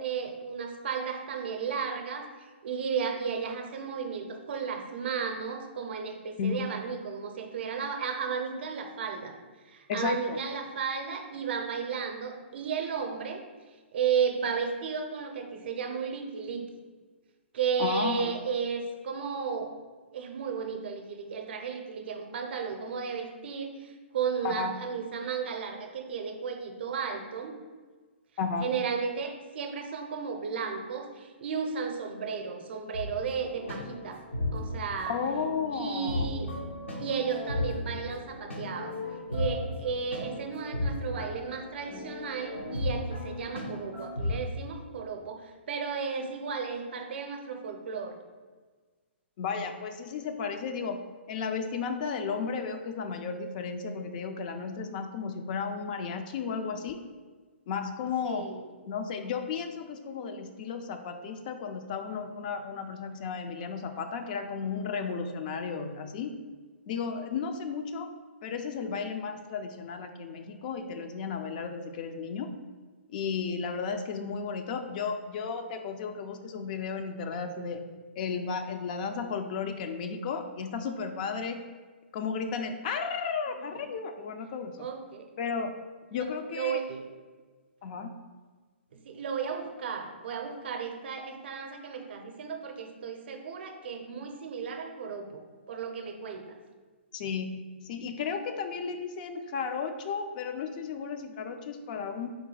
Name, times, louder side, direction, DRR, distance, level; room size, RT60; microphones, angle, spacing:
voice 1, 0.0-9.4 9.6-13.4 13.9-16.6 17.5-19.8 20.1-27.6 28.6-34.2 34.5-35.2 35.7-36.5 37.0-39.0 39.3-48.2 58.2-58.7 83.6-83.7 84.8-85.3 86.1-86.3 86.5-87.1 88.9-96.6, right 6 dB, 60° right, 5 dB, 0.5 m, -34 dB
voice 2, 9.9-10.4 17.8-18.3 24.4-24.7 28.4-28.7 35.1-36.3 49.4-51.0 51.3-57.0 57.7-58.5 58.8-66.3 66.9-68.1 68.4-72.5 73.1-77.8 78.2-81.6 82.1-84.7 85.4-85.7 86.1-86.8 87.8-88.1 97.1-97.5 97.8-102.3, left 5 dB, 45° left, 7 dB, 0.3 m, -34 dB
sound 1, 32.9-44.4, left 2 dB, 85° left, 0.9 m, -35 dB
3.8 x 2.7 x 3.8 m, 1.4 s
hypercardioid pair, 130°, 7 cm